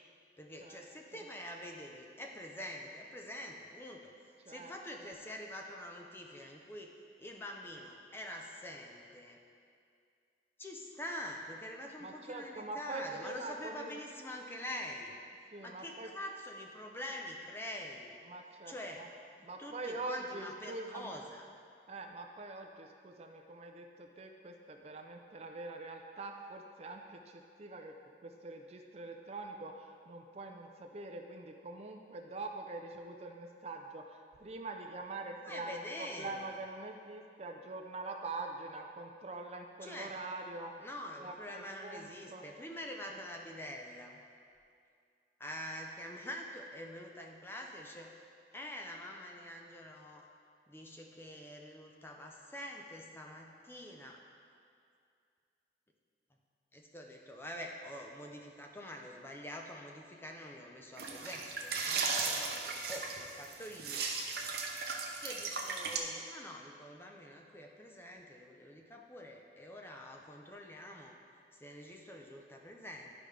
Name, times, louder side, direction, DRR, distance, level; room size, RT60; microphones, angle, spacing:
voice 1, 0.4-6.9 7.2-9.4 10.6-18.1 18.7-19.1 19.4-21.5 35.5-36.5 39.8-40.2 40.8-44.2 45.4-48.1 48.5-50.2 50.7-54.2 56.7-64.1 65.2-71.1 71.5-73.1, left 1 dB, 15° left, 1 dB, 0.5 m, -46 dB
voice 2, 12.0-14.0 15.5-16.1 18.2-19.1 19.4-21.1 21.9-40.7 41.2-42.4 43.1-43.2, right 2 dB, 35° right, 3 dB, 0.4 m, -44 dB
sound 1, 61.0-66.0, right 4 dB, 60° right, 0.8 m, -36 dB
11.5 x 5.0 x 3.3 m, 2.4 s
head